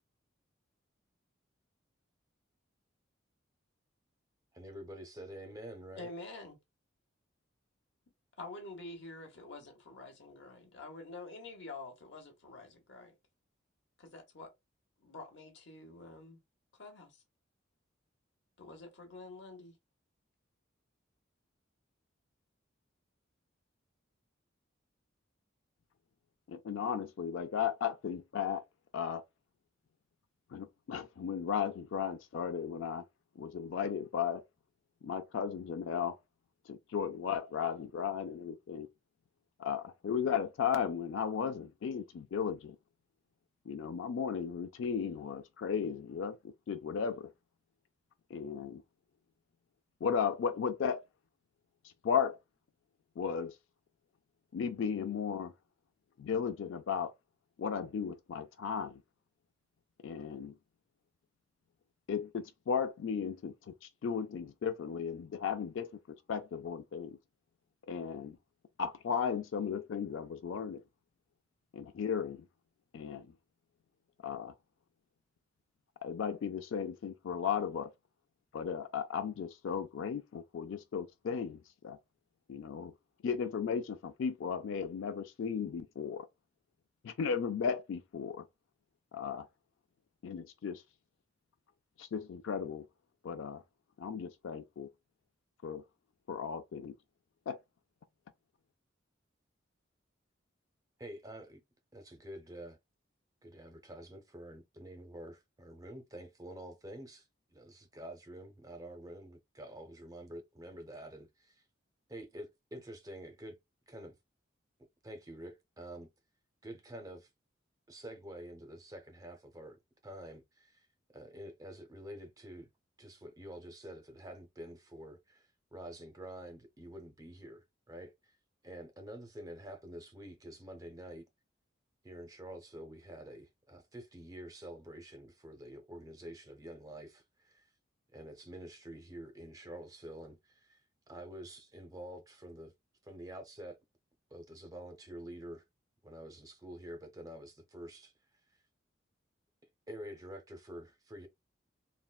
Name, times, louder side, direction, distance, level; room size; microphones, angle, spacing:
voice 1, 4.5-6.1 101.0-101.6 101.9-102.8 103.4-111.7 112.1-113.6 113.9-114.1 115.0-116.1 116.6-117.3 117.9-120.9 121.1-122.7 123.0-128.4 128.6-131.2 132.0-137.7 138.1-142.7 143.0-143.8 144.3-145.6 146.0-148.1 149.9-151.3, right 1 dB, 20° right, 0.5 m, -48 dB
voice 2, 6.0-6.6 8.4-13.1 14.0-14.5 15.0-16.4 16.8-17.2 18.6-19.7, left 2 dB, 65° left, 1.0 m, -47 dB
voice 3, 26.5-28.6 28.9-29.2 30.5-33.0 33.4-34.4 35.0-36.2 36.7-38.9 39.6-42.8 43.7-47.3 48.3-48.8 50.0-51.0 51.8-52.4 53.2-53.6 54.5-55.5 56.2-57.1 57.6-59.0 60.0-60.5 62.1-67.2 67.9-68.4 68.8-70.8 71.7-72.5 72.9-73.3 74.2-74.5 76.0-77.9 78.5-82.0 82.5-82.9 83.2-86.3 87.0-88.5 89.1-89.5 90.2-90.8 92.0-92.9 93.2-93.6 94.0-94.9 95.6-95.8 96.3-96.9 97.5-97.6, left 7 dB, 80° left, 0.4 m, -35 dB
3.7 x 2.1 x 2.3 m
head